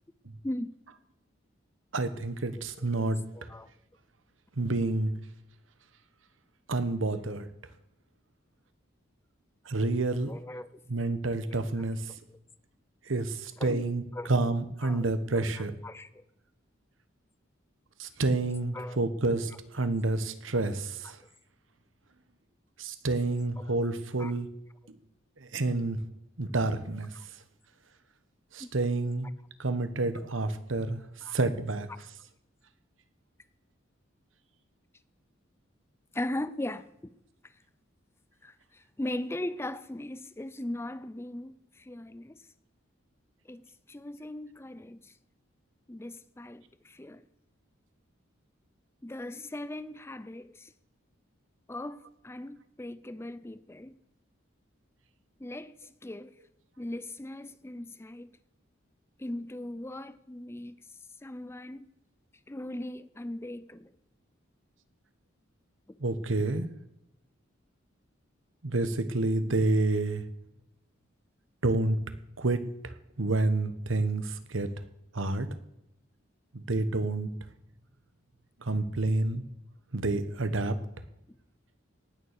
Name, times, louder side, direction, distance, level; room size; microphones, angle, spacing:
voice 1, 1.9-3.5 4.6-5.1 6.7-7.5 9.7-10.3 10.9-12.1 13.1-15.8 18.0-21.2 22.8-24.5 24.9-25.0 25.4-26.0 26.4-27.1 28.5-29.3 29.6-31.0 31.3-31.9 66.0-66.7 68.6-70.2 71.6-72.0 72.4-74.7 75.1-75.5 76.5-77.3 78.6-79.4 79.9-80.8, right 2 dB, 80° right, 1.2 m, -29 dB
voice 2, 3.3-3.7 10.3-10.8 11.8-11.9 12.3-12.4 13.6-13.8 14.1-14.4 14.8-15.1 15.3-16.2 18.7-19.0 19.8-19.9 24.2-24.3 27.1-27.3 28.6-28.7 31.2-31.4 36.1-37.1 38.4-42.5 43.5-45.1 45.9-47.2 49.0-50.7 51.7-54.0 55.4-56.3 56.8-58.4 59.2-60.8 61.2-61.9 62.5-63.9 65.9-66.0, left 1 dB, 15° left, 0.5 m, -39 dB
18.0 x 7.0 x 6.7 m
head